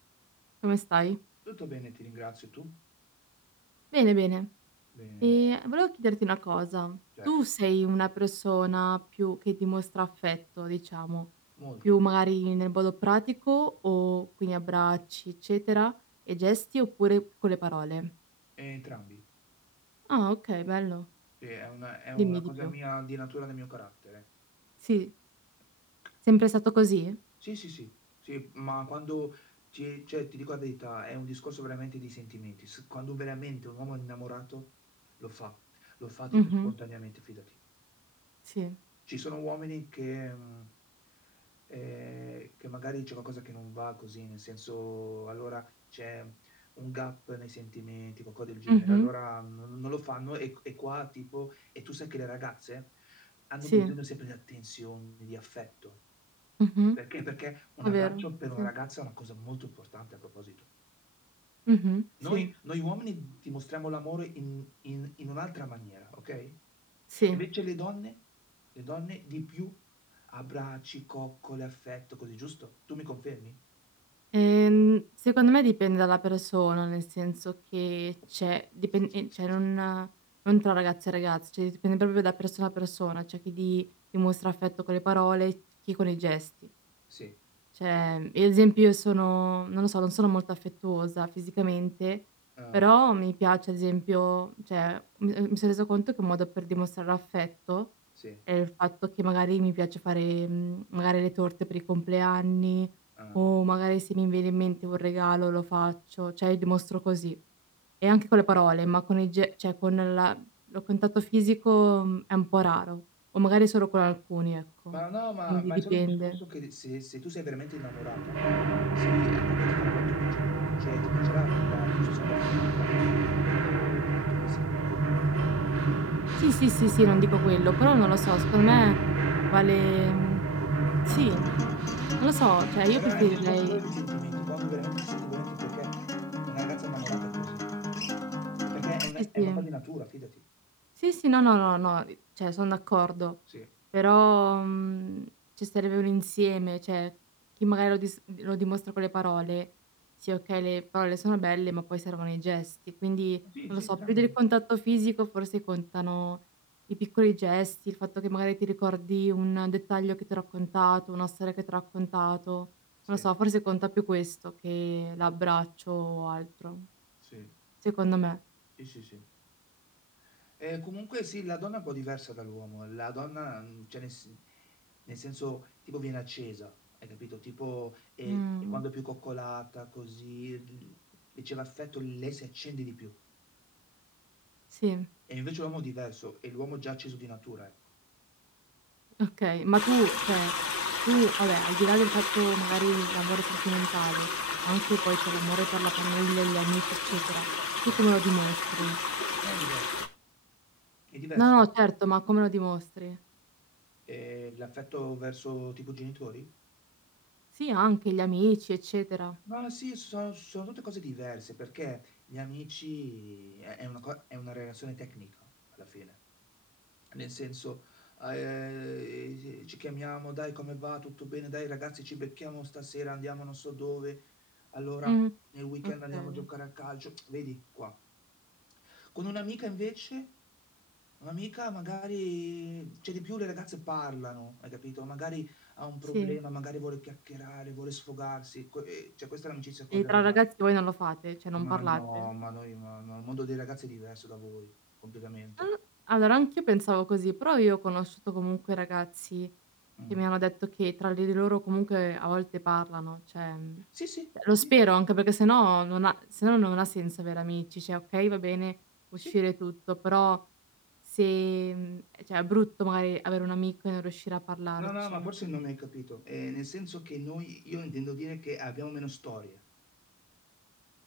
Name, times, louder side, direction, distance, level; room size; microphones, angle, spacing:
voice 1, 0.6-1.2 3.9-4.5 5.2-7.0 7.3-11.3 11.8-15.9 16.3-18.1 20.1-21.0 22.2-22.7 24.9-25.1 26.3-27.2 36.3-36.7 38.6-38.8 48.7-49.1 53.7-53.9 56.6-57.0 57.8-58.2 58.6-58.7 61.7-62.0 62.3-62.5 67.2-67.4 74.3-80.1 80.5-83.8 84.1-85.5 85.9-86.4 87.8-90.6 90.8-92.2 92.7-97.9 98.5-98.9 99.2-102.9 103.3-107.3 108.0-110.4 110.7-113.0 113.3-115.0 115.5-116.4 126.4-129.0 129.5-130.4 131.1-131.5 132.2-133.8 139.4-139.6 141.0-143.3 143.9-145.3 145.6-147.1 147.6-149.7 150.2-152.6 153.0-153.4 153.7-156.4 157.2-162.7 163.1-164.3 164.6-166.9 168.0-168.4 178.3-178.8 184.8-185.1 189.2-190.5 191.1-194.3 194.6-197.5 198.0-199.0 201.4-203.2 207.6-209.4 225.1-225.3 225.8-226.5 236.1-236.4 239.9-242.3 245.6-245.8 246.1-249.1 249.3-249.5 250.1-250.5 250.8-253.8 254.5-256.1 256.4-258.7 259.3-260.4 261.2-262.0 262.3-264.8 265.1-265.3, right 5 dB, 55° right, 0.5 m, -26 dB
voice 2, 1.5-2.7 4.9-5.3 7.2-7.3 11.6-11.9 18.6-19.2 21.4-24.2 27.4-27.9 28.2-34.6 35.2-35.5 35.8-37.4 39.1-40.7 41.7-55.9 57.0-60.5 62.2-66.5 67.1-68.2 68.8-69.8 70.3-73.5 87.1-87.3 92.6-92.8 98.2-98.4 103.2-103.4 114.9-118.4 119.0-120.5 120.8-123.2 123.6-124.8 132.9-136.0 136.5-137.6 138.7-140.3 143.5-143.7 153.4-154.3 163.1-163.2 167.2-167.5 168.8-169.2 170.2-174.4 175.1-176.7 177.0-178.4 178.7-180.9 181.3-183.1 185.3-187.7 197.8-198.0 199.4-200.0 201.1-201.5 204.1-206.5 209.5-216.2 217.1-224.2 224.7-225.2 225.5-227.9 228.8-230.3 231.2-240.4 241.5-244.7 245.0-245.7 250.0-250.2 253.9-254.3 254.6-254.7 259.2-259.4 264.8-269.6, equal, 40° left, 2.2 m, -40 dB
sound 1, 117.8-133.5, right 3 dB, 70° right, 0.8 m, -28 dB
Acoustic guitar, 131.1-139.1, left 1 dB, 15° left, 0.4 m, -35 dB
sound 2, 189.7-200.1, left 4 dB, 75° left, 1.4 m, -31 dB
17.5 x 6.6 x 2.5 m
head